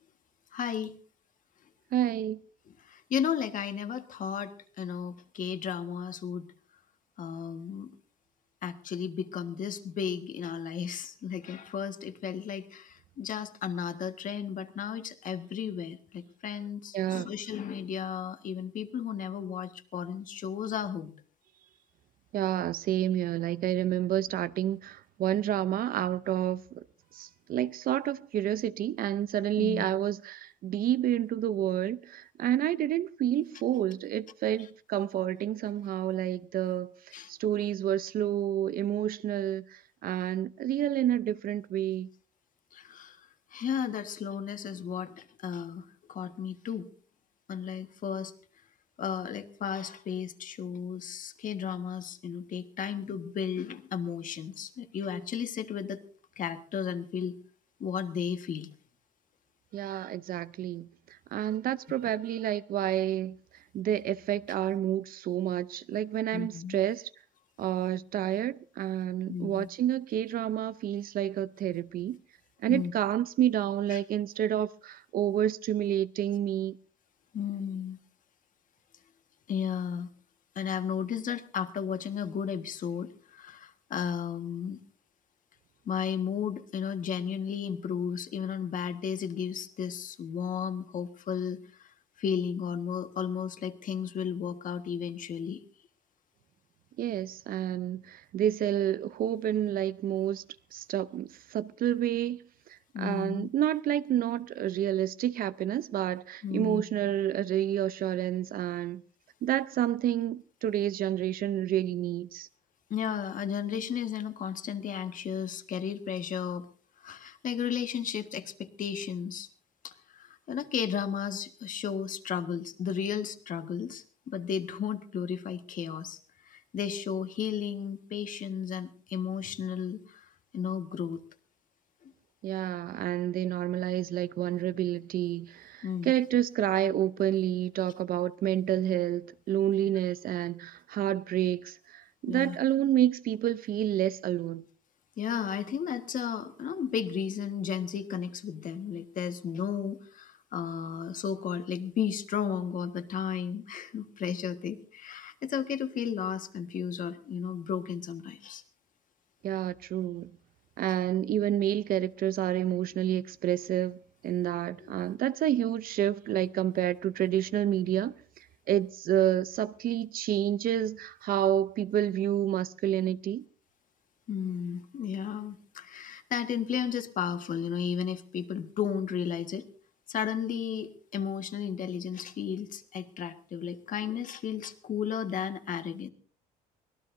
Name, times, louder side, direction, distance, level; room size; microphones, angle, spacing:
voice 1, 0.5-1.0 2.7-6.5 7.2-7.9 8.6-21.1 29.6-29.8 37.1-37.3 42.7-46.9 47.5-48.3 49.0-56.0 56.4-57.4 57.8-58.7 66.3-66.8 69.3-69.7 72.7-72.9 73.9-74.0 77.3-78.0 79.5-80.1 80.5-84.8 85.8-91.9 92.2-95.6 102.9-103.5 106.4-106.8 112.9-116.7 117.0-119.5 119.8-126.2 126.4-130.3 130.5-131.2 132.0-132.1 135.8-136.1 142.3-142.6 145.2-158.6 174.3-179.7 180.1-186.1, left 8 dB, 50° left, 1.6 m, -34 dB
voice 2, 1.9-2.4 16.9-17.3 22.3-26.8 27.1-36.9 37.3-42.1 59.7-60.9 61.3-63.4 63.7-67.1 67.6-72.2 72.6-76.8 97.0-100.4 100.7-102.4 103.0-109.0 109.4-112.5 132.4-144.6 159.4-160.3 160.8-164.0 164.2-168.1 168.7-173.5, right 11 dB, 60° right, 0.6 m, -29 dB
24.5 x 17.5 x 2.7 m
cardioid pair, 110°, 17 cm